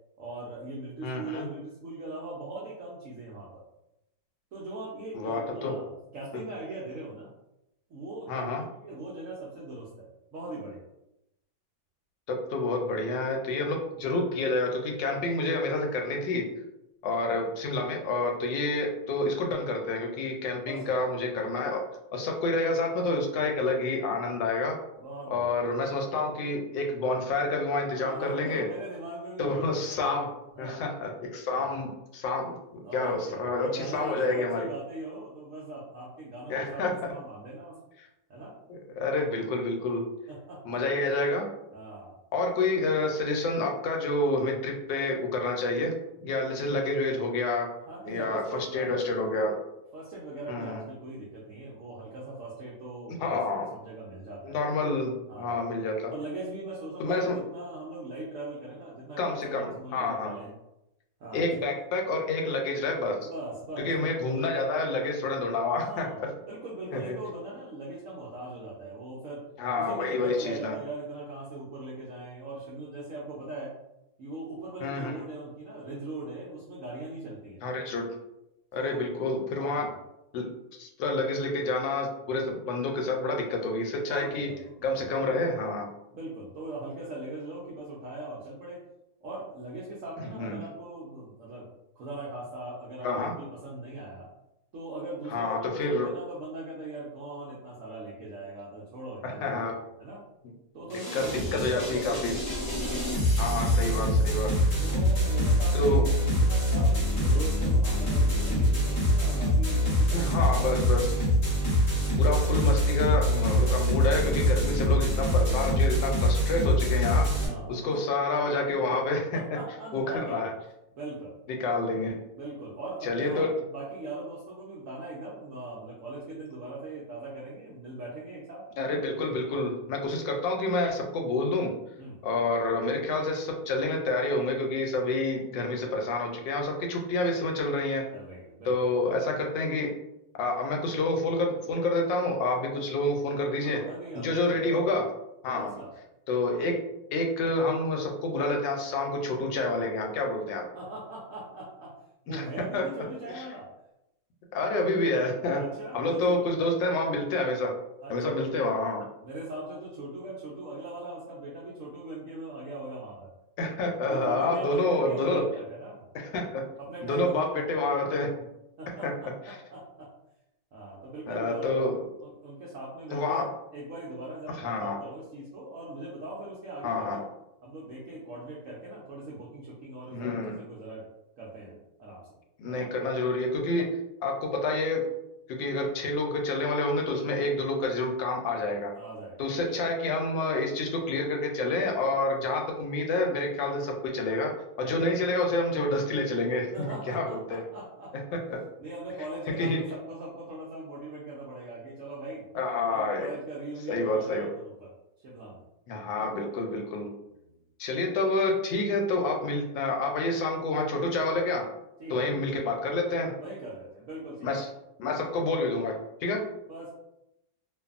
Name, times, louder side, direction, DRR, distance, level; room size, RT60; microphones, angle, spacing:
voice 1, 0.2-3.6 4.5-7.3 7.9-10.8 15.1-15.2 20.6-21.0 25.0-25.6 27.9-30.0 30.5-30.9 31.5-31.7 32.8-37.8 38.3-38.5 40.3-40.8 41.7-42.2 47.9-48.9 49.9-53.4 53.7-54.6 55.3-55.7 56.1-60.5 61.2-61.6 63.2-64.1 64.5-64.6 65.8-69.4 69.7-73.8 74.2-77.6 78.7-79.1 79.5-80.0 84.0-85.1 86.1-88.8 89.2-91.6 92.0-94.3 94.7-99.7 100.0-100.2 100.7-102.2 102.8-103.1 104.8-110.7 117.4-118.0 119.3-120.5 121.0-121.3 122.3-128.6 132.0-132.2 138.1-138.7 143.6-144.6 145.5-145.9 150.7-151.9 152.3-153.7 155.5-156.5 158.0-158.4 159.2-163.3 164.1-166.0 166.8-167.8 168.8-170.1 170.7-171.7 172.2-177.2 177.6-181.0 181.4-181.7 182.0-182.3 182.7-182.9 188.9-189.7 194.8-195.0 196.7-198.1 198.8-202.4 202.9-204.9 205.2-205.6 206.2-206.3 212.0-212.3 213.4-214.5 216.7-216.9, right 2 dB, 75° right, -5 dB, 0.7 m, -40 dB
voice 2, 1.0-1.5 5.1-5.7 8.3-8.6 12.3-16.4 17.0-21.8 22.1-24.8 25.3-28.6 29.4-30.3 30.6-34.7 36.5-36.9 38.7-40.0 40.6-41.5 42.3-45.9 46.2-47.7 48.1-49.5 50.5-50.8 53.2-53.7 54.4-56.1 57.0-57.4 59.2-60.3 61.3-63.3 63.8-66.1 66.9-67.2 69.6-70.7 74.8-75.1 77.6-78.1 78.7-79.9 80.3-80.5 80.8-84.5 84.8-85.9 90.3-90.6 93.0-93.3 95.3-96.1 99.2-99.8 101.1-101.2 101.5-102.3 103.4-104.5 105.7-106.1 110.1-111.1 112.2-117.3 117.7-119.4 119.9-120.5 121.5-122.2 123.0-123.5 128.8-131.7 132.2-138.0 138.6-139.9 140.4-143.8 144.1-145.1 145.4-145.7 146.3-146.7 147.1-150.6 152.3-152.4 152.7-152.8 153.3-153.5 154.5-155.6 155.9-157.7 158.1-159.1 163.6-165.4 166.3-166.6 167.0-168.3 169.0-169.1 169.5-169.6 171.3-172.0 173.1-173.5 174.6-175.0 176.8-177.2 180.1-180.6 182.6-183.9 184.2-185.0 185.5-188.9 189.4-194.5 194.8-196.7 197.1-197.6 198.3-198.6 199.6-199.8 202.5-203.3 203.9-204.5 205.9-207.1 207.8-211.7 212.1-213.3 214.4-214.7 215.0-215.9 216.2-216.4, left 2 dB, 85° left, 2 dB, 1.3 m, -28 dB
sound 1, 100.9-117.5, equal, 35° left, 1.0 m, -24 dB
2.6 x 2.5 x 2.3 m, 0.86 s
omnidirectional pair, 2.0 m